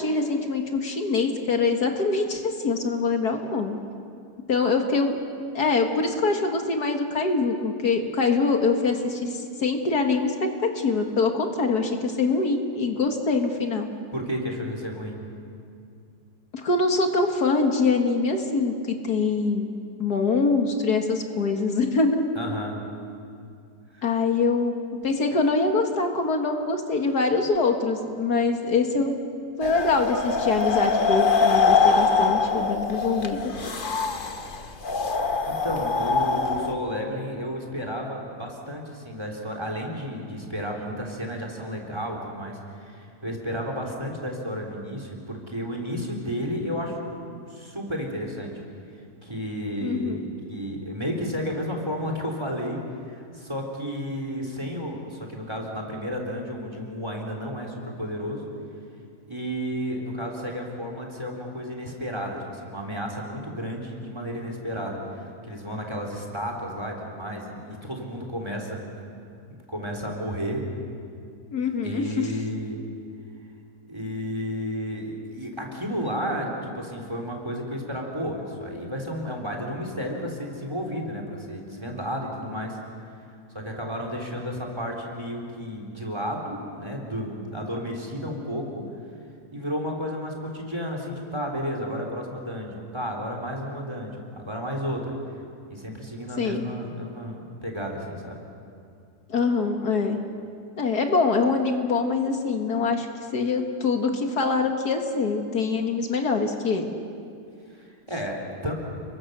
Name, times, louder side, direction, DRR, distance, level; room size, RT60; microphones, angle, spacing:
voice 1, 0.0-3.8 4.5-5.1 5.5-13.9 16.5-19.7 20.0-22.3 24.0-24.7 25.0-29.2 29.6-33.5 49.8-50.3 71.5-72.3 96.4-96.7 99.3-100.2 100.8-103.1 103.3-107.0, left 4 dB, 70° left, 4 dB, 2.2 m, -24 dB
voice 2, 14.1-15.2 22.4-22.8 23.9-24.1 35.1-47.1 47.5-48.5 49.2-58.4 59.3-68.8 69.7-70.7 71.8-72.8 73.9-82.8 83.5-88.8 89.5-95.1 95.7-98.4 107.7-108.7, equal, 15° right, 1 dB, 3.6 m, -32 dB
sound 1, 29.6-36.7, left 5 dB, 35° left, 1.2 m, -23 dB
30.0 x 23.0 x 6.7 m, 2.4 s
omnidirectional pair, 1.8 m